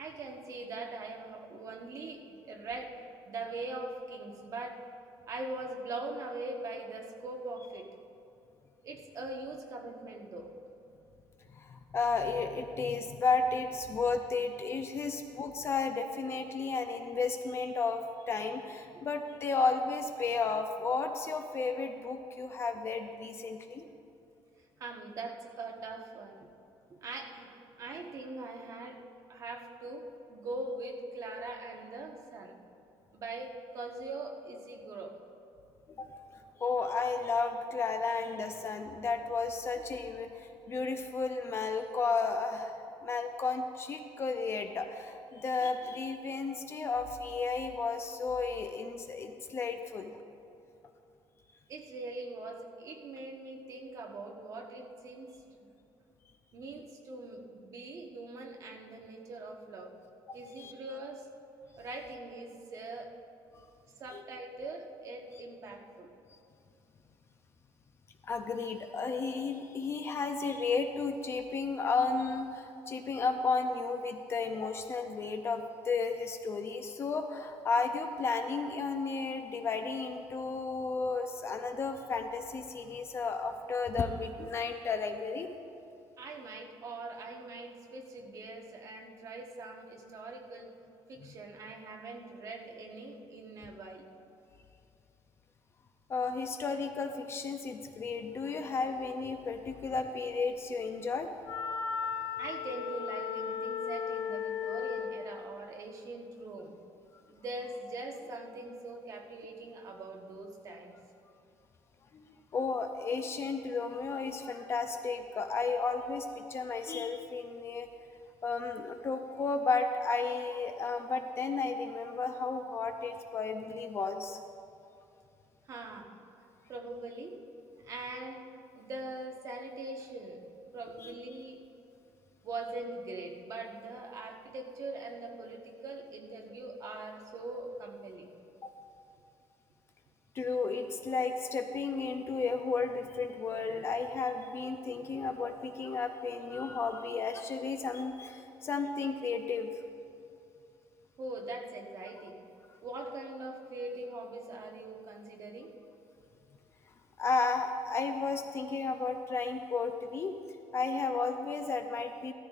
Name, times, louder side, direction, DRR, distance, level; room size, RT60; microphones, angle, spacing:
voice 1, 0.0-3.0 3.3-4.8 5.3-7.9 8.8-10.5 24.8-26.4 26.9-29.0 29.3-30.0 30.3-32.5 33.1-35.2 51.7-55.7 56.5-59.9 60.3-61.2 61.8-63.1 63.8-66.1 86.2-90.7 91.1-94.0 102.4-106.8 107.3-110.9 125.7-126.1 126.7-127.4 127.8-128.5 128.7-130.4 130.7-131.6 132.4-138.3 151.2-152.4 152.8-155.7, right 2 dB, 40° right, 1 dB, 1.1 m, -42 dB
voice 2, 11.5-23.9 36.0-36.1 36.6-50.1 60.6-60.7 64.1-64.2 68.2-85.5 96.1-101.3 112.1-112.2 112.5-117.9 118.4-124.4 131.0-131.1 138.6-138.7 140.3-149.7 157.2-160.3 160.7-162.3, left 4 dB, 30° left, 6 dB, 0.5 m, -33 dB
Wind instrument woodwind instrument, 101.4-105.2, left 7 dB, 75° left, 1.4 m, -35 dB
16.0 x 13.5 x 2.4 m, 2.7 s
cardioid pair, 170°, 9 cm